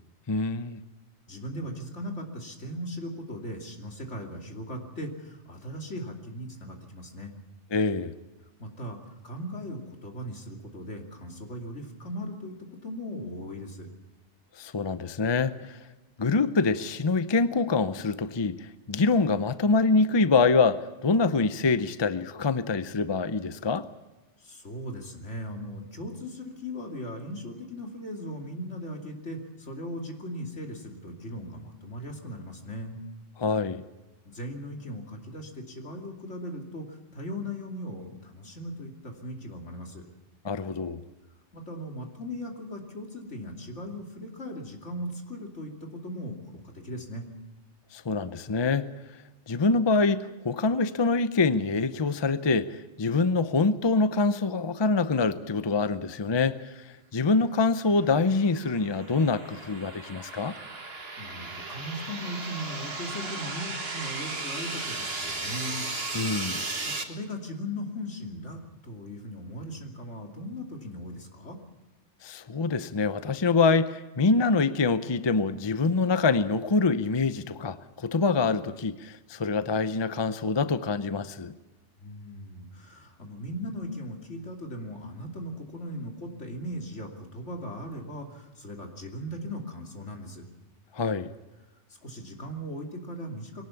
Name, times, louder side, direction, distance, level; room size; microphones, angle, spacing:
voice 1, 0.3-0.8 7.7-8.1 14.6-15.8 16.2-23.9 33.4-33.8 40.4-41.0 47.9-48.9 49.5-60.5 66.1-66.6 72.2-81.5 90.9-91.3, left 4 dB, 30° left, 0.6 m, -25 dB
voice 2, 1.3-7.3 8.6-12.6 12.8-13.9 24.4-33.0 34.2-40.0 41.5-47.2 61.2-66.2 66.8-71.6 82.0-90.4 91.9-93.6, equal, 75° left, 3.2 m, -38 dB
sound 1, 58.1-67.0, right 3 dB, 55° right, 2.0 m, -36 dB
22.5 x 18.0 x 7.2 m
omnidirectional pair, 1.2 m